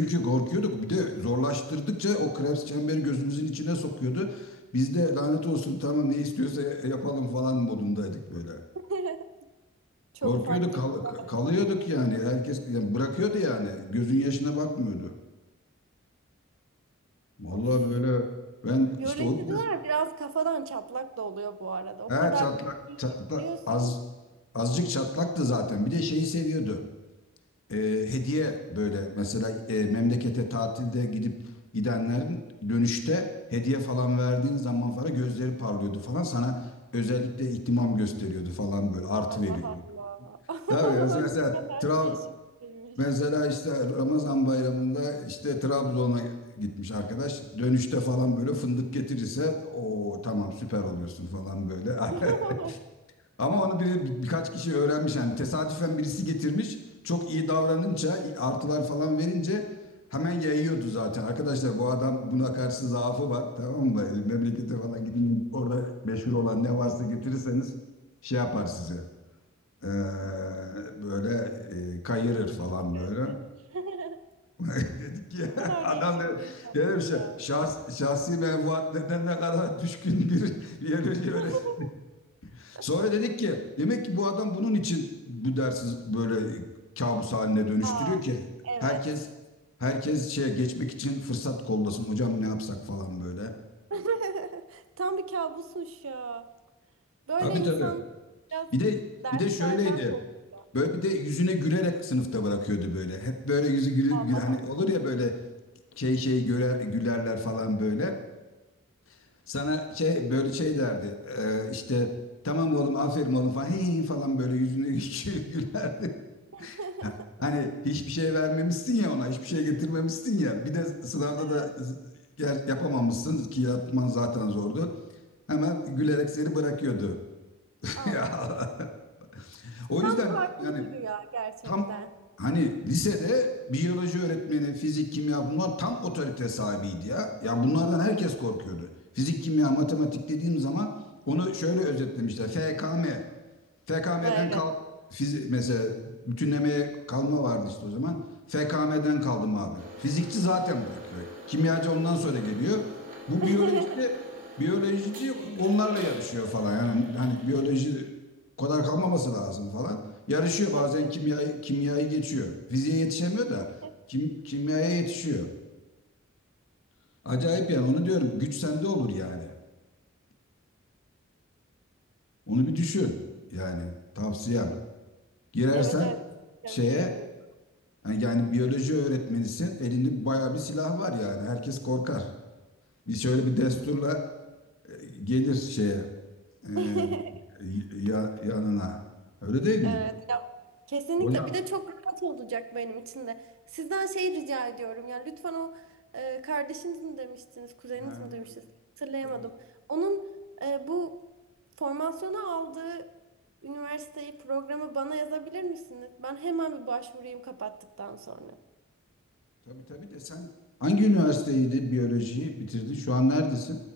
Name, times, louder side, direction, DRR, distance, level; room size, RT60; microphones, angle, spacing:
voice 1, 0.0-8.6 10.2-15.1 17.4-18.2 18.6-19.6 22.1-22.7 23.0-24.0 24.5-26.8 27.7-31.3 31.7-33.3 33.5-39.8 40.7-41.5 41.8-42.1 43.0-52.3 53.4-56.8 57.0-59.6 60.1-67.7 68.2-69.0 69.8-73.4 74.6-81.5 82.6-86.6 87.0-88.4 88.8-89.2 89.8-93.5 97.4-97.9 98.7-99.0 99.3-100.1 100.7-105.3 106.0-108.1 109.5-112.1 112.4-116.1 116.6-117.1 117.4-121.9 122.4-124.9 125.5-127.2 127.8-128.9 129.3-130.8 131.7-131.8 132.4-138.9 139.1-140.9 141.3-143.2 143.9-144.7 145.1-148.2 148.5-152.8 153.3-154.1 154.6-158.1 158.6-160.0 160.3-163.6 164.1-165.5 167.2-169.5 172.5-173.2 173.5-174.7 175.5-176.1 176.7-177.1 178.0-182.3 183.1-184.2 184.9-186.1 186.6-187.1 187.6-189.0 189.4-190.0 191.2-191.5 198.0-198.5 199.2-199.4 209.7-210.5 210.8-213.8, left 2 dB, 80° left, 6 dB, 1.4 m, -28 dB
voice 2, 8.9-9.3 10.1-10.6 11.0-11.3 11.8-11.9 17.5-17.6 19.0-23.9 39.3-42.2 42.6-43.0 52.1-52.7 72.6-73.1 73.7-74.2 75.6-76.1 76.4-76.7 77.1-77.4 81.3-81.9 82.8-82.9 87.8-88.2 88.6-89.0 93.9-96.4 97.3-98.0 98.5-98.7 99.2-100.2 100.5-100.6 104.1-104.6 116.5-117.1 121.4-121.7 127.9-128.6 130.0-132.1 144.2-144.6 153.4-154.0 160.8-161.1 174.6-174.7 175.7-176.2 176.6-177.3 186.8-187.3 189.8-190.5 190.9-193.4 193.7-195.8 196.1-198.5 199.0-199.5 199.9-200.3 200.6-201.1 201.8-203.1 203.6-208.6, right 4 dB, 85° right, 14 dB, 0.7 m, -33 dB
sound 1, 149.8-157.6, equal, 40° right, 2.4 m, -43 dB
13.5 x 13.0 x 4.6 m, 1.2 s
head